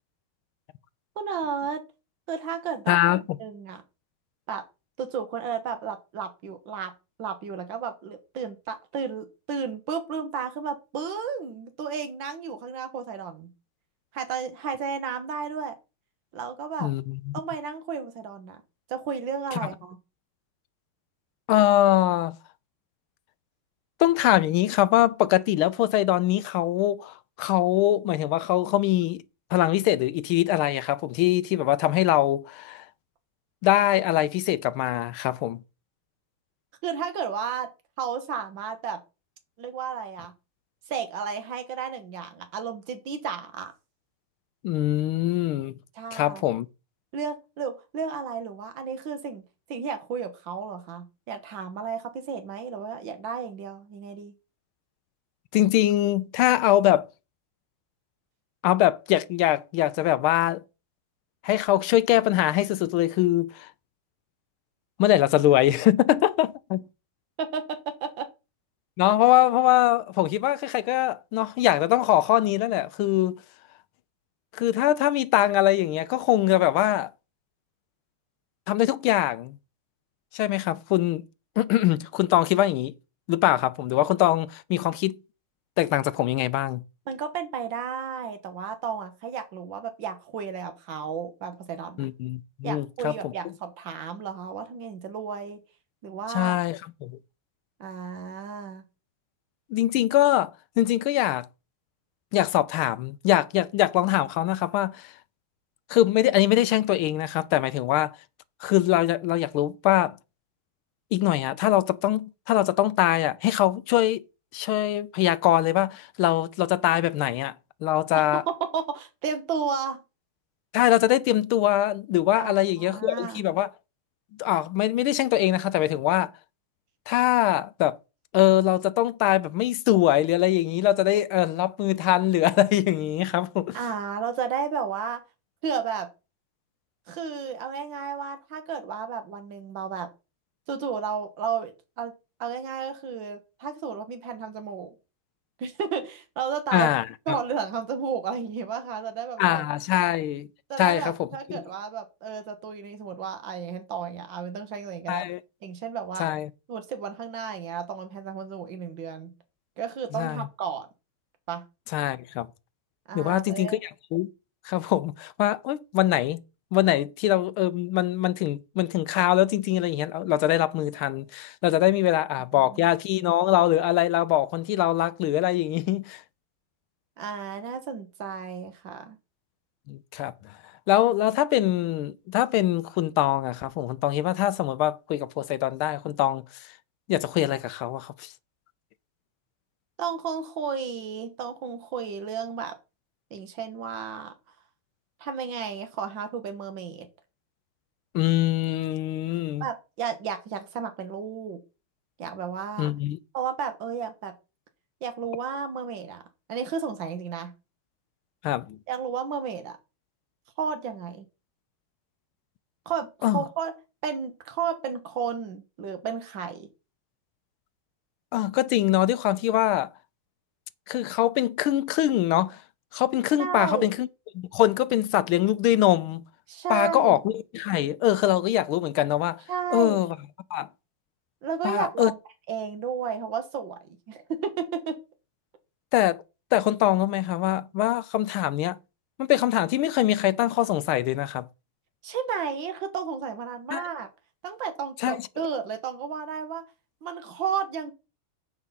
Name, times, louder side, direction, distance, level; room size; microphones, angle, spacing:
voice 1, 1.2-1.8 2.3-3.0 3.4-3.8 4.5-4.6 5.0-6.9 7.2-13.5 14.1-15.8 16.3-16.9 17.3-18.6 18.9-20.0 36.8-37.7 38.0-39.0 39.6-40.3 40.9-43.7 46.0-46.4 47.1-49.4 49.7-54.3 67.4-68.3 87.1-92.1 92.6-95.6 96.0-96.6 97.8-98.8 118.1-120.0 122.4-123.4 133.7-135.2 135.6-136.1 137.1-140.1 140.7-142.1 142.4-144.9 145.6-146.9 147.3-149.6 149.9-150.0 150.7-155.2 155.6-156.3 156.7-159.3 159.8-160.9 161.5-161.6 163.1-163.8 172.5-172.9 177.2-179.2 190.0-192.8 193.3-194.3 195.2-197.1 199.6-201.6 202.2-202.9 203.3-204.3 205.0-206.2 206.5-207.5 208.9-209.8 210.6-211.2 212.9-213.7 214.0-216.7 223.4-223.9 226.5-227.2 229.5-230.1 231.4-232.2 232.5-235.0 242.0-244.1 244.4-246.6 247.0-247.9, right 7 dB, 65° right, 2.0 m, -32 dB
voice 2, 2.9-3.4 16.8-17.3 19.5-19.6 21.5-22.4 24.0-29.2 29.5-32.8 33.6-35.6 44.6-45.7 46.1-46.7 55.5-57.1 58.6-60.6 61.4-63.7 65.0-66.8 69.0-73.4 74.5-77.1 78.7-79.6 80.3-81.2 81.6-82.9 83.3-85.2 85.8-86.8 92.0-93.3 96.3-97.2 99.7-101.5 102.3-105.1 105.9-108.1 108.6-110.2 111.1-114.2 114.5-117.5 117.8-118.4 120.7-123.7 124.4-126.3 127.1-128.0 128.3-133.8 146.7-147.4 149.4-150.5 150.8-151.6 155.1-155.4 156.2-156.5 160.1-160.5 161.9-162.5 163.1-164.3 164.6-166.4 166.7-176.2 179.9-180.3 180.9-186.4 187.1-188.3 198.1-199.6 202.8-203.2 208.4-208.8 213.2-213.4 218.3-219.9 220.9-222.6 222.9-224.1 224.3-226.2 226.7-229.4 229.7-230.2 230.5-230.7 231.6-232.1 235.9-236.2 236.5-238.8 239.2-241.5 243.7-243.8 245.0-245.3, left 14 dB, 85° left, 1.5 m, -23 dB
8.1 x 4.8 x 5.7 m
omnidirectional pair, 2.3 m